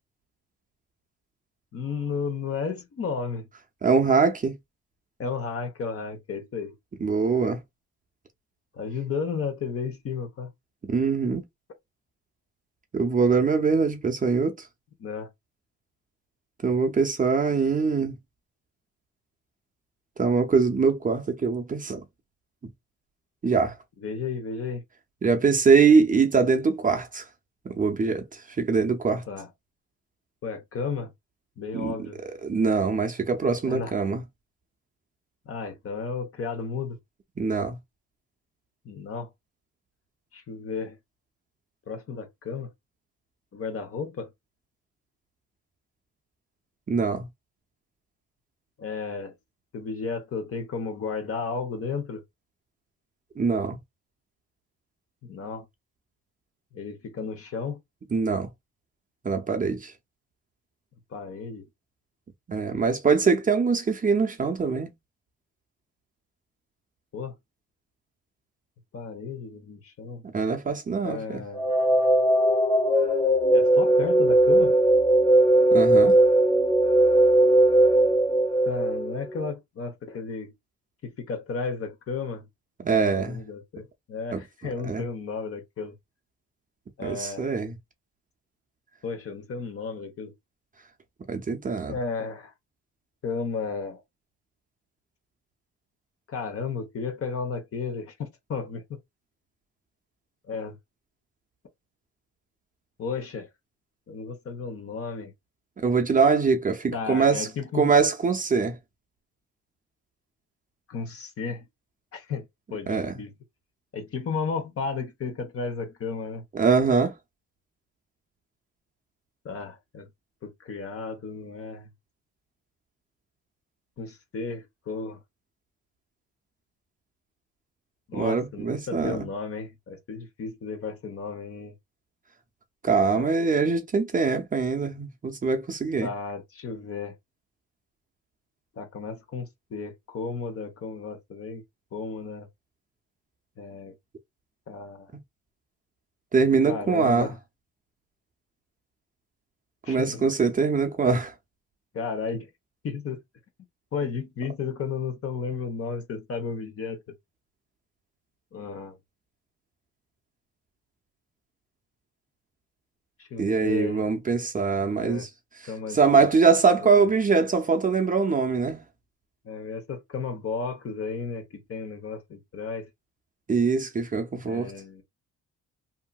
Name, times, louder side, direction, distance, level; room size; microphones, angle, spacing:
voice 1, 1.7-3.5 5.2-6.7 8.7-10.5 15.0-15.3 24.0-24.8 29.3-29.5 30.4-31.1 31.6-32.2 33.6-34.0 35.5-37.0 38.8-39.3 40.3-41.0 41.9-42.7 43.5-44.3 48.8-49.3 49.7-52.2 55.2-55.7 56.7-57.8 61.1-61.6 67.1-67.3 68.9-70.2 71.0-71.7 73.5-74.7 78.6-80.5 81.0-82.5 82.9-85.9 87.0-87.5 89.0-90.3 91.9-92.5 93.2-94.0 96.3-98.8 100.5-100.8 103.0-103.5 104.1-105.3 106.9-107.9 110.9-111.6 112.1-112.4 112.7-113.3 113.9-116.4 119.4-120.1 120.4-121.9 124.0-125.2 128.1-131.7 133.0-133.4 136.0-137.1 138.8-141.6 141.9-142.5 143.6-143.9 144.7-145.1 146.6-147.4 149.8-150.4 151.9-152.5 152.8-153.2 153.9-157.0 158.5-159.0 163.2-164.1 165.0-165.3 165.6-166.3 166.8-167.1 169.4-172.9 174.4-175.0, left 5 dB, 50° left, 1.0 m, -33 dB
voice 2, 3.8-4.5 7.0-7.6 10.9-11.4 12.9-14.5 16.6-18.2 20.2-22.0 23.4-23.7 25.2-27.2 27.7-28.2 28.6-29.2 31.7-32.0 32.4-34.2 37.4-37.8 46.9-47.3 53.4-53.8 58.1-58.5 59.2-59.9 62.5-64.9 70.3-71.4 75.7-76.2 82.8-83.4 84.3-84.4 84.8-85.0 87.0-87.7 91.3-91.9 105.8-107.5 107.7-108.8 112.9-113.1 116.5-117.1 128.1-129.3 132.8-136.1 146.3-147.3 149.9-151.3 163.4-165.3 165.9-168.8 173.5-174.7, right 5 dB, 25° right, 0.6 m, -23 dB
sound 1, 71.5-79.5, right 1 dB, 20° left, 1.1 m, -19 dB
2.7 x 2.6 x 2.3 m
cardioid pair, 90°, 30 cm